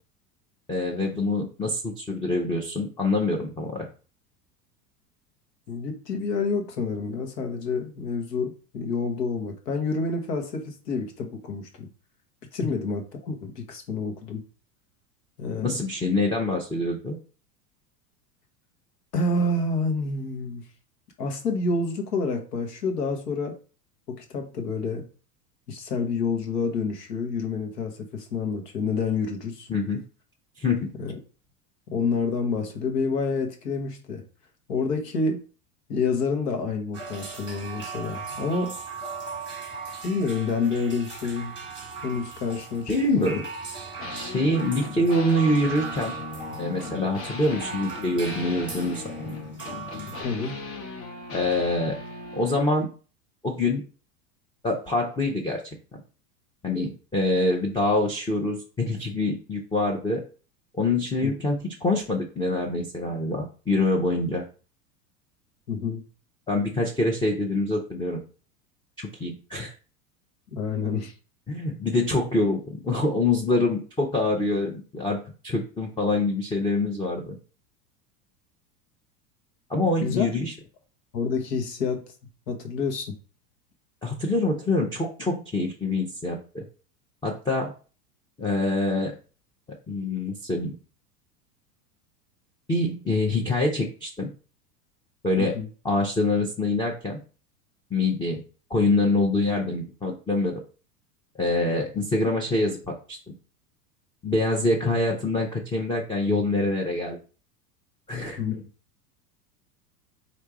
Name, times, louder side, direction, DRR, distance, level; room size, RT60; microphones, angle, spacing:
voice 1, 0.7-3.9 15.6-17.2 29.7-30.0 30.6-30.9 42.9-43.4 44.1-46.2 46.6-49.4 51.3-52.0 52.3-52.9 53.4-53.8 54.6-55.6 56.6-60.2 60.7-64.4 66.5-68.2 69.0-69.7 71.5-77.4 79.7-80.5 84.0-86.6 87.2-87.7 88.4-89.2 89.9-90.8 92.7-94.3 95.2-95.6 95.8-97.2 97.9-98.4 98.7-100.5 101.4-103.3 104.2-107.2 108.1-108.6, left 2 dB, 10° left, -1 dB, 0.6 m, -25 dB
voice 2, 5.7-11.9 12.5-14.4 15.4-15.8 19.1-20.7 21.2-23.6 24.1-25.1 25.7-29.7 31.0-31.2 31.9-34.2 34.7-35.4 35.9-38.8 40.0-41.5 42.0-43.4 50.2-50.6 61.2-61.3 65.7-66.0 70.5-71.1 80.0-80.3 81.1-82.0 82.5-83.2 95.4-95.7 108.4-108.6, left 4 dB, 85° left, 4 dB, 1.3 m, -28 dB
Water sound sculpture in botanical garden - Genzano, 36.9-50.2, right 4 dB, 10° right, 1.2 m, -38 dB
sound 1, 44.0-52.7, left 3 dB, 55° left, 1.3 m, -38 dB
3.4 x 2.8 x 4.7 m, 0.37 s
hypercardioid pair, 100°, 47 cm